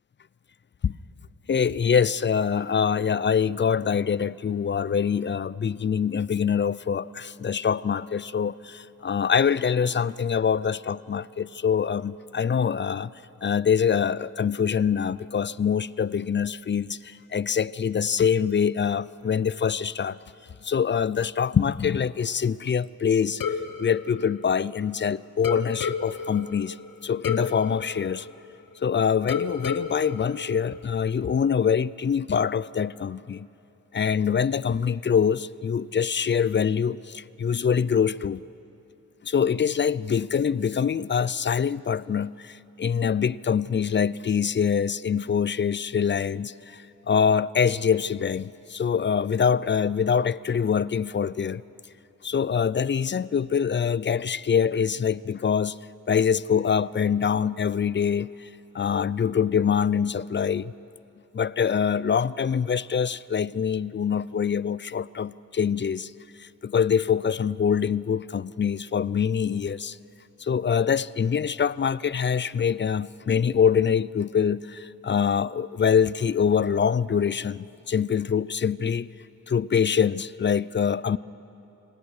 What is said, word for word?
Hey, yes, uh, uh, yeah, I got the idea that you are very uh, beginning a beginner of uh, the stock market. So, uh, I will tell you something about the stock market. So, um, I know uh, uh, there's a confusion uh, because most uh, beginners feels exactly the same way uh, when they first start. So, uh, the stock market like is simply a place where people buy and sell ownership of companies. So, in the form of shares. So uh, when you when you buy one share, uh, you own a very teeny part of that company, and when the company grows, you just share value usually grows too. So it is like becoming becoming a silent partner in uh, big companies like T C S, Infosys, Reliance, or H D F C Bank. So uh, without uh, without actually working for there. So uh, the reason people uh, get scared is like because prices go up and down every day uh, due to demand and supply. But uh, long-term investors like me do not worry about short-term changes because they focus on holding good companies for many years. So uh, the Indian stock market has made uh, many ordinary people uh, wealthy over long duration, simple through simply through patience, like uh,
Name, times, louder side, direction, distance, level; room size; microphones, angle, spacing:
voice 1, 1.5-13.1 13.4-20.2 20.6-23.4 23.8-26.8 27.0-28.3 28.8-33.5 33.9-38.4 39.2-51.6 52.2-55.8 56.1-58.5 58.7-60.7 61.3-66.1 66.4-70.0 70.4-79.1 79.5-81.2, left 7 dB, 35° left, 0.4 m, -24 dB
sound 1, 23.4-25.0 25.4-28.8 29.3-31.2, left 6 dB, 80° left, 0.9 m, -33 dB
27.5 x 19.0 x 6.4 m
wide cardioid pair, 80°, 33 cm